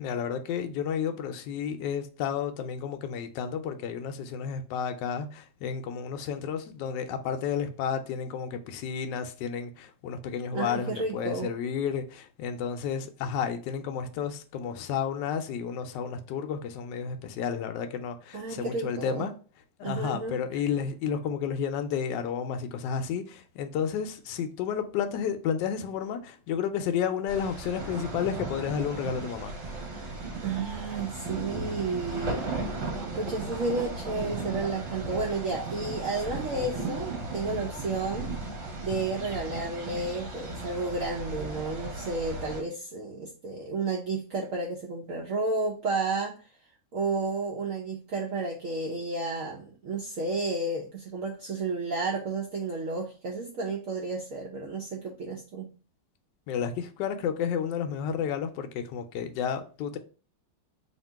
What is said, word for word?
Mira, la verdad que yo no he ido, pero sí he estado también como que meditando porque hay unas sesiones de spa acá en como unos centros donde aparte del spa tienen como que piscinas, tienen unos pequeños Ay, bares qué donde puedes rico. servir. Entonces, ajá, y tienen como estos como saunas y unos saunas turcos que son medios especiales. La verdad que no Ay, sé qué mucho del tema. rico. Ajá, Ajá, ajá. pero y, les- y los como que los llenan de aromas y cosas así. Entonces, si tú me lo planteas, de- planteas de esa forma, yo creo que sería una de las opciones principales que podrías darle un regalo a tu mamá. Ay, sí. Pucha, eso sería chévere, ser relajante. Bueno, ya. Y además de eso, tengo la opción de regalarle pues algo grande, ¿no? No sé, tal vez eh, este, una gift card para que se compre ropa o una gift card para que ella, no sé, que se compre su celular, cosas tecnológicas. Eso también podría ser, pero no sé qué opinas tú. Mira, las gift cards creo que es uno de los mejores regalos porque como que ya tú te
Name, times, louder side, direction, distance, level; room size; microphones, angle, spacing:
voice 1, 0.0-19.3 19.8-29.6 56.5-60.0, left 7 dB, 75° left, 1.1 m, -31 dB
voice 2, 10.5-11.5 18.3-19.3 19.8-20.4 30.4-32.5 33.2-38.3 38.8-46.3 46.9-55.7, right 3 dB, 80° right, 0.7 m, -32 dB
sound 1, 27.3-42.6, right 3 dB, 45° right, 1.0 m, -36 dB
2.9 x 2.8 x 4.4 m
omnidirectional pair, 2.2 m